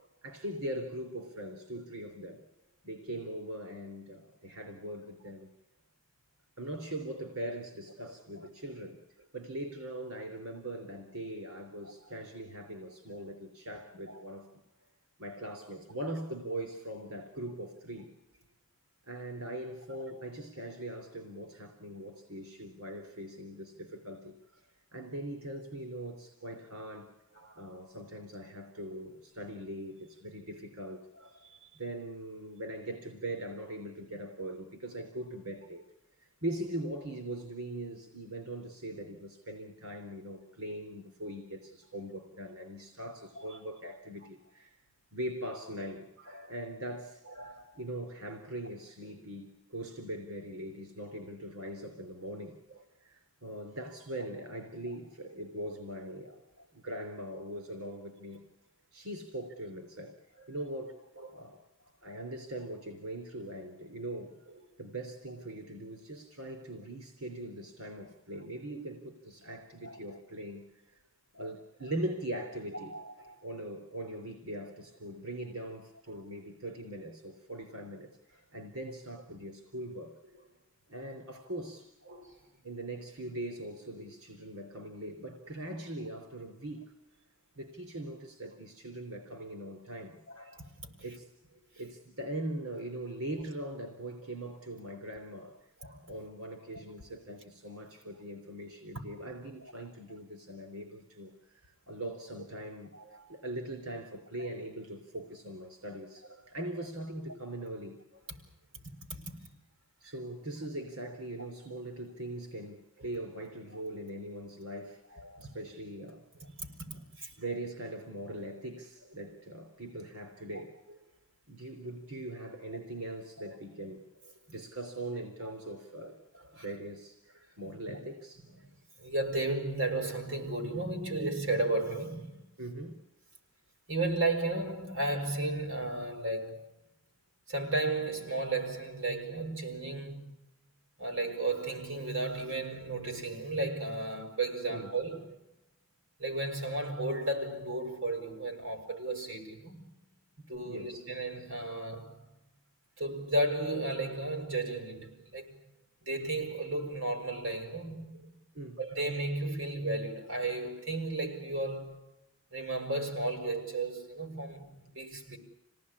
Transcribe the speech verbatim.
Actually, they are a group of friends, two, three of them. They came over and uh, they had a word with them. I'm not sure what the parents discussed with the children, but later on, I remember on that day, I was casually having a small little chat with one of my classmates, one of the boys from that group of three. And I informed, I just casually asked him what's happening, what's the issue, why you're facing this difficulty. And then he tells me, you know, it's quite hard. Uh, sometimes I have to study late, it's very difficult. Then when I get to bed, I'm not able to get up early because I go to bed late. Basically, what he was doing is he went on to say that he was spending time, you know, playing before he gets his homework done, and he starts his homework activity way past nine, and that's, you know, hampering his sleep. He goes to bed very late. He's not able to rise up in the morning. Uh, that's when I believe it was my uh, grandma who was along with me. She spoke to him and said, "You know what? Uh, I understand what you're going through, and you know, the best thing for you to do is just try to reschedule this time of play. Maybe you can put this activity of playing, uh, limit the activity on a on your weekday after school. Bring it down to maybe thirty minutes or forty-five minutes, and then start with your schoolwork." And of course, in the next few days also these children were coming late, but gradually after a week the teacher noticed that these children were coming in on time. It's it's then, uh, you know, later on that boy came up to my grandma on one occasion and said, "Thank you so much for the information you gave. I've been trying to do this and I'm able to allot some time, a little time for play, and able to focus on my studies." And he was starting to come in early. So this is exactly, you know, small little things can play a vital role in anyone's life, especially uh, various kind of moral ethics that uh, people have today. Do you would do you have anything else that we can discuss on in terms of uh, various moral ethics? Yeah, David, that was something good, you know, which you just said about me. Mm-hmm. Even like, you know, I have seen uh, like sometimes small actions like, you know, changing uh, like or thinking without even noticing. Like, uh, for Mm. example, like when someone hold the door for you and offer you a seat, you know, to listen Yes. and uh, so that you are like uh, judging it. Like they think oh, look normal, like you know, but Mm. they make you feel valued. I think like we all remember small gestures, you know, from big speech.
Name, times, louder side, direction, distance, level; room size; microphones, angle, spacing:
voice 1, 0.2-2.4 2.8-5.5 6.6-9.0 9.3-14.5 15.2-18.1 19.0-24.4 24.9-27.1 27.6-31.0 31.8-35.8 36.2-44.8 45.1-46.1 46.5-47.3 47.8-52.6 53.0-56.4 56.7-58.4 58.9-60.2 60.5-61.0 61.3-61.6 62.0-64.4 64.8-71.0 71.3-73.0 73.4-80.2 80.9-81.9 82.6-86.9 87.6-90.2 91.0-91.3 91.8-95.6 96.0-102.9 103.3-108.0 110.0-116.3 117.4-120.7 121.5-124.0 124.5-126.2 126.5-127.2 127.6-128.4 132.6-133.0 144.7-144.9 150.4-151.1 158.5-158.8, right 1 dB, 85° right, 3.6 m, -41 dB
voice 2, 47.3-47.8 61.2-61.5 69.8-70.2 72.7-73.3 76.1-76.2 82.1-82.4 83.9-84.0 90.3-90.7 95.8-96.0 96.7-96.8 102.9-103.3 104.4-104.5 109.2-109.3 113.7-113.8 115.1-115.5 116.6-116.9 117.2-117.3 120.5-120.6 123.4-123.6 125.4-125.5 126.5-126.7 127.6-128.0 129.0-132.4 133.9-136.7 137.5-140.3 141.0-145.3 146.2-149.9 150.5-152.3 153.0-155.5 156.0-158.3 158.8-162.0 162.5-165.4, right 2 dB, 60° right, 6.5 m, -34 dB
28.0 x 18.5 x 9.9 m
head